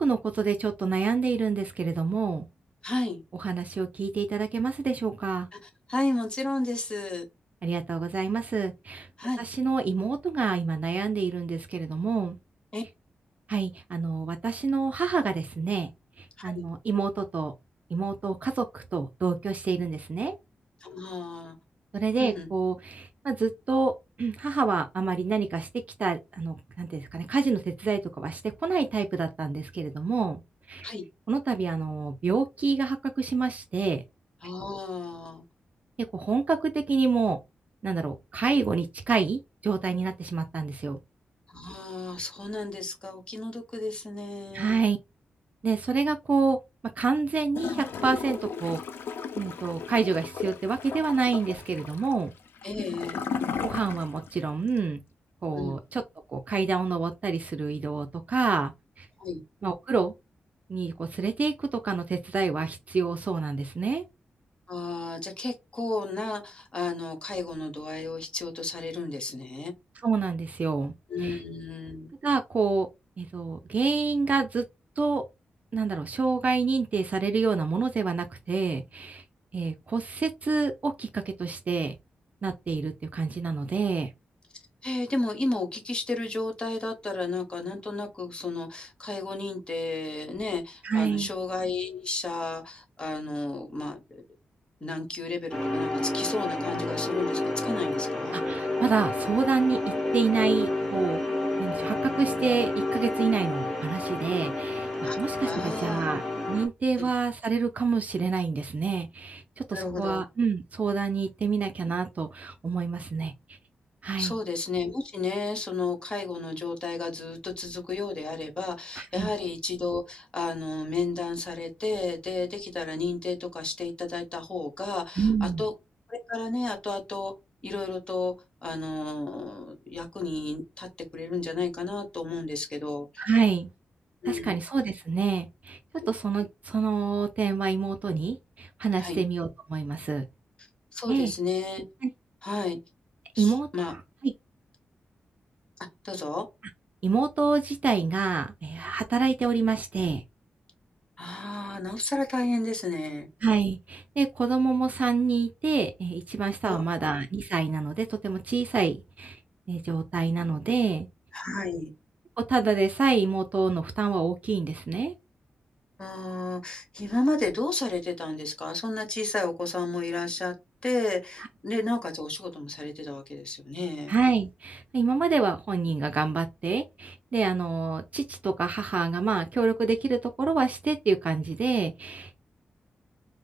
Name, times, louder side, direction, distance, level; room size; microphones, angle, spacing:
voice 1, 0.0-2.5 3.3-5.5 7.6-9.1 9.4-12.4 13.5-15.9 16.4-17.5 17.9-20.3 21.9-23.9 24.2-25.7 26.0-30.4 30.7-30.9 31.3-34.0 36.1-37.4 37.8-41.0 44.5-45.0 45.6-46.6 47.0-48.8 49.4-52.3 53.6-55.0 55.4-56.0 56.3-58.7 59.0-59.1 59.6-60.1 60.7-64.0 70.0-70.9 71.2-71.3 72.2-72.9 73.2-74.6 75.0-75.2 75.7-79.2 79.5-82.0 82.4-84.1 90.8-91.3 98.3-101.2 101.6-106.2 106.5-109.4 109.7-113.3 114.0-114.3 119.0-119.3 125.2-125.7 133.2-133.7 134.3-135.8 136.1-140.2 141.1-141.3 143.4-143.7 144.2-144.3 147.0-150.2 153.4-159.4 159.7-161.1 162.4-165.1 174.1-182.4, right 4 dB, 40° right, 0.5 m, -27 dB
voice 2, 2.8-3.2 5.9-7.3 9.2-9.4 12.7-12.8 16.4-16.6 20.8-21.6 22.2-22.5 30.8-31.0 34.4-35.4 41.5-44.8 52.6-53.2 55.5-55.8 59.2-59.4 64.7-69.7 71.1-72.1 84.8-94.2 94.8-98.4 105.0-105.2 105.4-106.2 107.0-107.1 109.7-110.2 114.2-125.7 126.1-127.3 127.6-128.3 128.6-133.2 134.2-134.6 135.9-136.1 139.0-139.2 140.9-141.8 142.4-142.8 143.3-143.9 146.0-146.5 151.2-153.3 156.6-157.1 161.3-161.9 166.0-170.5 170.8-174.1, left 3 dB, 25° left, 1.0 m, -32 dB
Gurgling / Toilet flush, 47.5-54.4 54.7-54.8, left 6 dB, 80° left, 0.4 m, -35 dB
sound 1, 95.5-106.7, left 2 dB, ahead, 1.1 m, -30 dB
4.9 x 2.0 x 2.2 m
wide cardioid pair, 145°, 4 cm